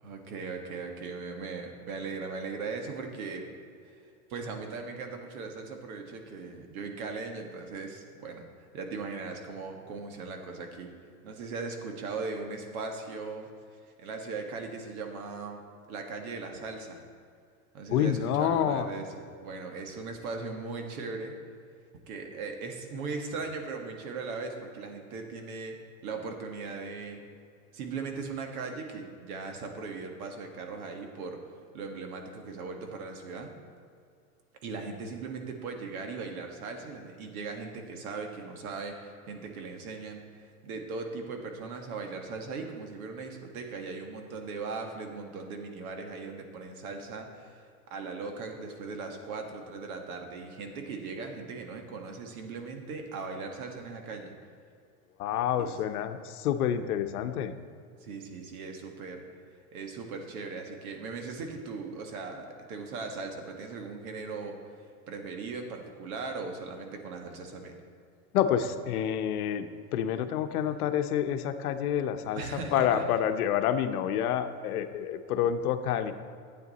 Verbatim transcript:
Ok, ok, ok, me, me- me alegra, me alegra eso porque pues a mí también me encanta mucho la salsa por el hecho de que yo soy caleño, entonces, bueno, ya te imaginarás cómo, cómo funciona la cosa aquí. No sé si has escuchado de un espacio en la ciudad de Cali que se llama la Calle de la Salsa. No sé si Uy, has escuchado alguna vez de eso. no. Bueno, es un espacio muy chévere que eh, es muy extraño pero muy chévere a la vez porque la gente tiene la oportunidad de... Simplemente es una calle que ya está prohibido el paso de carros ahí por lo emblemático que se ha vuelto para la ciudad. Y la gente simplemente puede llegar y bailar salsa. Y llega gente que sabe, que no sabe, gente que le enseñan, de todo tipo de personas a bailar salsa ahí, como si fuera una discoteca. Y hay un montón de baffles, un montón de minibares ahí donde ponen salsa a la loca después de las cuatro o tres de la tarde. Y gente que llega, gente que no me conoce, simplemente a bailar salsa en esa calle. Wow, suena súper interesante. Sí, sí, sí, es súper, es súper chévere. Así que me mencionaste que tú, o sea, te gusta la salsa, pero ¿tienes algún género preferido en particular o solamente con las salsas también? No, pues eh, primero tengo que anotar ese, esa calle de la salsa para, para llevar a mi novia eh, pronto a Cali.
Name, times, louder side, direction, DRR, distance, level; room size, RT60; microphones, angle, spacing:
voice 1, 0.0-3.5 4.3-10.9 11.2-13.5 14.0-15.6 15.9-17.0 17.7-21.4 22.1-25.8 26.0-27.2 27.7-31.4 31.7-33.6 34.6-54.3 55.6-55.7 58.0-59.3 59.7-64.6 65.1-67.8 72.4-73.2, right 4 dB, 75° right, 4 dB, 1.8 m, -38 dB
voice 2, 17.9-18.9 55.2-57.5 68.3-76.1, left 9 dB, 80° left, 9 dB, 0.9 m, -28 dB
12.0 x 8.8 x 4.1 m, 2.3 s
supercardioid pair, 150°, 44 cm